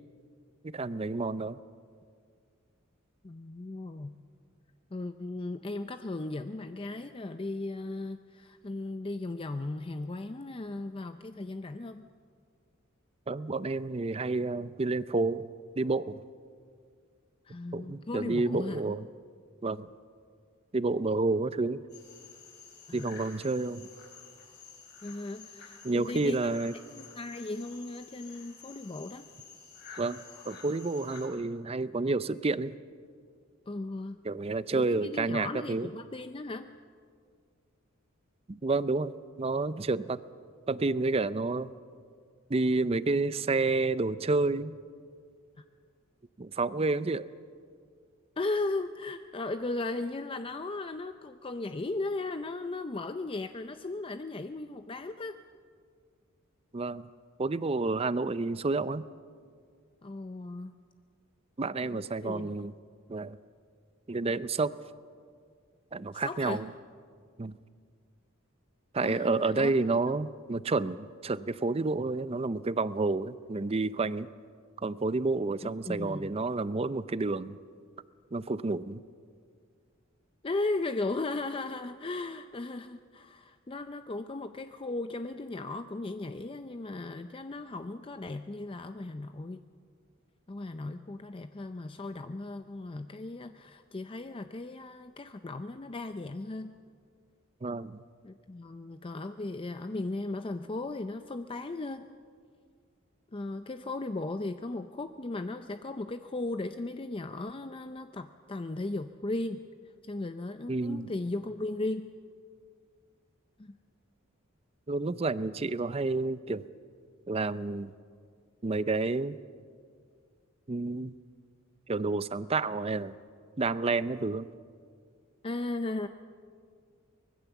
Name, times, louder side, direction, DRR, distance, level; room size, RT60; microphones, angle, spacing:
voice 1, 0.6-1.6 13.3-15.5 15.8-16.2 17.7-19.0 19.6-19.9 20.7-21.8 22.9-23.9 25.8-26.7 30.0-30.2 30.5-32.8 34.2-35.9 38.5-40.2 40.7-41.7 42.5-44.7 46.4-47.3 56.7-57.1 57.4-59.1 61.6-62.7 63.1-63.4 64.1-64.7 65.9-66.7 67.4-67.5 68.9-74.3 74.8-77.6 78.3-79.0 97.6-98.0 110.7-111.1 114.9-116.7 117.3-117.9 118.6-119.4 120.7-121.2 121.9-123.1 123.6-124.5, right 3 dB, 30° right, 15 dB, 0.5 m, -30 dB
voice 2, 3.2-4.2 4.9-12.0 17.4-18.9 22.9-23.1 25.0-26.5 27.0-29.2 33.7-34.2 34.7-36.7 45.6-45.7 48.4-55.4 60.0-60.8 61.8-62.5 66.1-66.7 69.0-69.7 70.1-70.2 75.6-76.3 80.4-89.6 90.5-96.7 98.2-102.1 103.3-109.6 110.1-112.1 113.6-113.7 125.4-126.1, left 2 dB, 25° left, 9 dB, 0.5 m, -36 dB
sound 1, 21.9-31.3, left 5 dB, 50° left, 6.0 m, -51 dB
24.0 x 20.0 x 7.1 m, 2.1 s
head